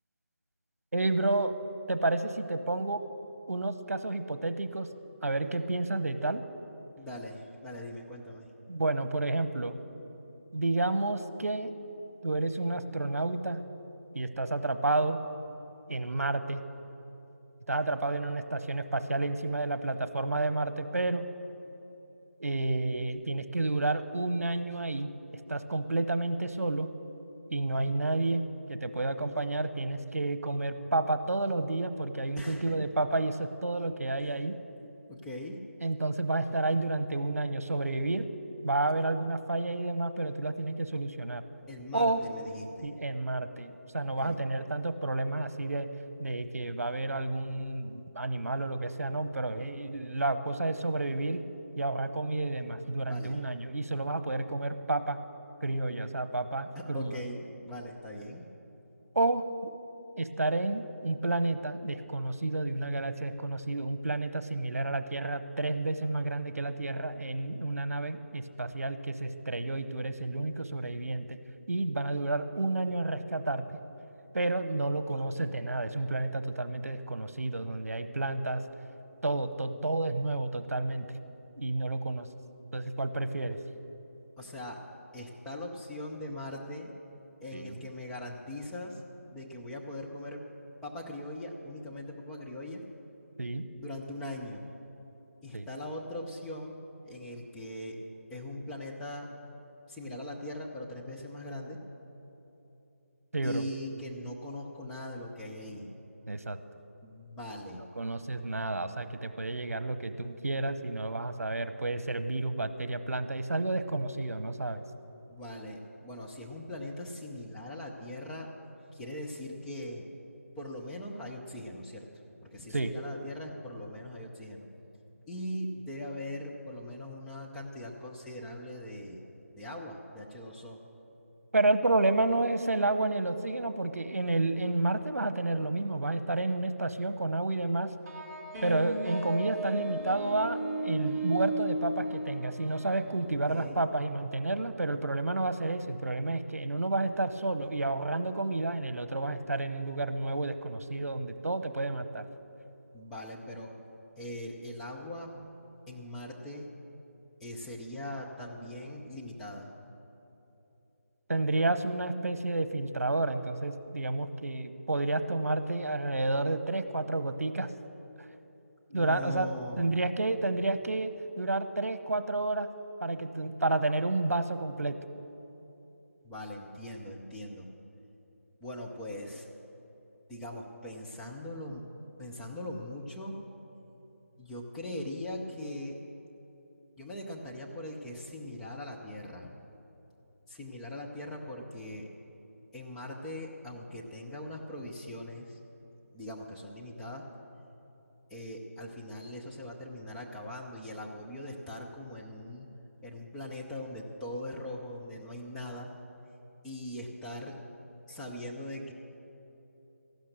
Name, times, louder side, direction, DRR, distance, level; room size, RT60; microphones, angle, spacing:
voice 1, 0.9-1.5 1.9-3.0 3.5-4.9 5.2-6.4 8.7-9.8 10.5-11.7 12.2-13.6 14.1-15.2 15.9-16.6 17.7-21.2 22.4-25.1 25.5-26.9 27.5-34.5 35.8-38.2 38.6-41.4 41.9-42.2 42.8-45.9 46.2-51.4 51.8-55.2 55.6-57.2 59.1-59.7 60.2-71.4 71.7-73.6 74.3-78.6 79.2-81.1 81.6-82.3 82.7-83.6 87.5-87.8 93.4-93.6 95.5-95.7 103.3-103.6 106.3-106.6 108.0-114.8 122.7-122.9 131.5-137.9 138.6-152.2 161.3-167.7 168.9-169.5 169.8-171.1 171.4-172.7 173.0-174.9, right 2 dB, 80° right, 11 dB, 1.0 m, -30 dB
voice 2, 7.0-8.5 32.4-32.8 34.2-34.3 35.1-35.6 41.7-42.9 44.2-44.4 53.0-53.4 56.7-58.4 84.4-84.8 85.1-86.9 87.4-89.0 89.3-90.4 90.8-92.8 93.8-94.7 95.4-96.7 97.0-98.0 98.3-99.3 99.9-101.8 103.4-105.9 107.0-107.9 115.3-118.5 118.9-120.1 120.5-122.1 122.4-124.7 125.3-129.2 129.5-130.8 143.5-143.9 152.9-153.7 154.2-155.3 155.9-156.7 157.4-159.7 168.9-170.0 176.2-177.7 178.6-179.5 180.3-181.8 182.2-183.4 184.4-186.0 187.0-189.5 190.5-192.1 192.7-195.6 196.1-197.3 198.3-202.7 203.0-205.9 206.6-207.6 208.1-208.9, left 1 dB, 5° left, -3 dB, 0.6 m, -40 dB
sound 1, 138.1-143.2, right 2 dB, 20° right, 2.3 m, -35 dB
15.0 x 12.0 x 6.5 m, 3.0 s
figure-of-eight pair, 165°, 8 cm